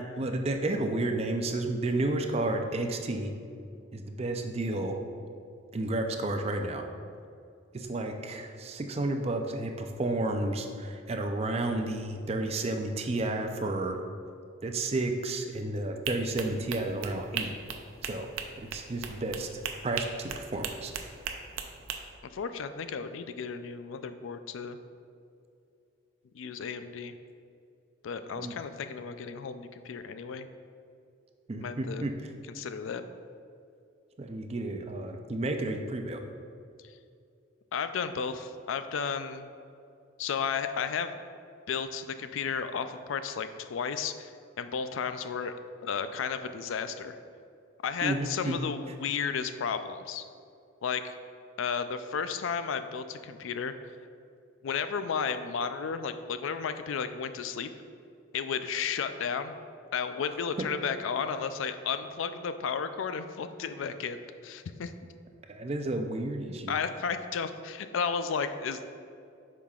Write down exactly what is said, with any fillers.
Well, they, they have a weird name. It says their newest card, X T, is the best deal in graphics cards right now. It's like six hundred bucks and it performs at around the thirty seventy Ti for, that's six, and the thirty seventy Ti is around eight. So it's just the best price to performance. Unfortunately, I think I would need to get a new motherboard to use A M D. But I was kind of thinking about getting a whole new computer anyway. Might have to consider that. You get it, uh, you make it or you pre-build? I've done both. I've done, so I, I have built the computer off of parts like twice, and both times were uh, kind of a disaster. I had some of the weirdest problems. Like, uh, the first time I built a computer, whenever my monitor, like, like whenever my computer like went to sleep, it would shut down. I wouldn't be able to turn it back on unless I unplugged the power cord and plugged it back in. That is a weird issue. I, I don't, and I was like, is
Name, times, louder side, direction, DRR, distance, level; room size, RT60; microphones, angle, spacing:
voice 1, 0.0-3.3 3.9-5.0 5.7-6.8 7.7-14.0 14.6-17.5 18.0-18.3 18.6-19.5 19.8-20.9 28.4-28.5 31.5-32.1 34.2-36.2 48.0-48.6 65.5-66.7, right 2 dB, 30° right, 5 dB, 0.4 m, -31 dB
sound 1, 16.0-22.0, right 7 dB, 80° right, 0.5 m, -37 dB
voice 2, 22.3-24.8 26.3-27.1 28.0-30.5 31.6-32.1 32.6-33.0 36.8-37.0 37.7-39.5 40.2-41.2 41.7-44.3 44.6-45.5 45.8-47.2 47.8-50.2 50.8-51.1 51.6-53.7 54.6-57.7 58.3-59.5 59.9-64.2 64.4-64.9 66.7-68.9, left 6 dB, 75° left, 10 dB, 0.4 m, -33 dB
8.3 x 5.7 x 2.4 m, 2.5 s
head